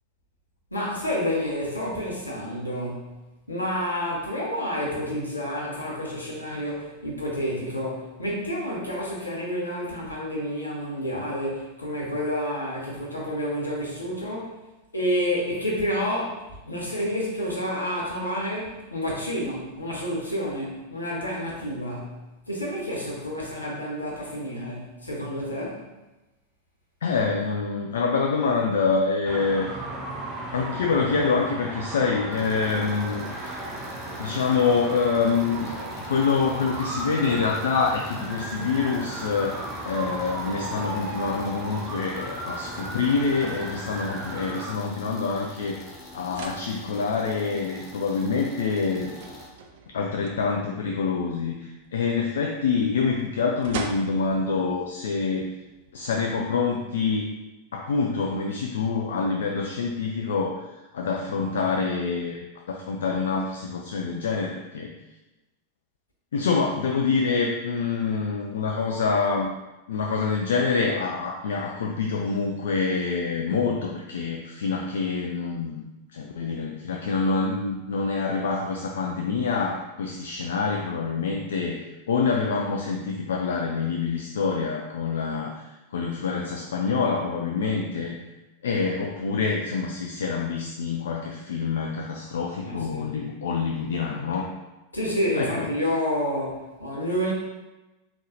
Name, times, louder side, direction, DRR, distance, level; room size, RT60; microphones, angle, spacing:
voice 1, 0.7-3.1 3.5-14.5 14.9-22.2 22.5-25.9 92.6-93.1 94.9-97.3, equal, 80° left, -4 dB, 1.0 m, -29 dB
voice 2, 27.0-29.7 30.5-33.6 34.2-45.9 46.1-49.1 49.9-55.5 55.9-57.3 57.7-60.7 60.9-62.4 62.7-64.9 66.3-69.5 69.9-75.8 76.1-81.8 82.1-88.2 88.6-94.5 95.3-95.7, left 5 dB, 65° left, 0 dB, 0.3 m, -26 dB
sound 1, 29.2-44.7, right 2 dB, 25° right, 0.8 m, -35 dB
sound 2, 32.3-49.5, left 1 dB, 15° left, 1.1 m, -45 dB
sound 3, 45.6-56.5, right 5 dB, 55° right, 0.4 m, -44 dB
3.8 x 3.2 x 2.6 m, 1.1 s
figure-of-eight pair, 90°, 0 cm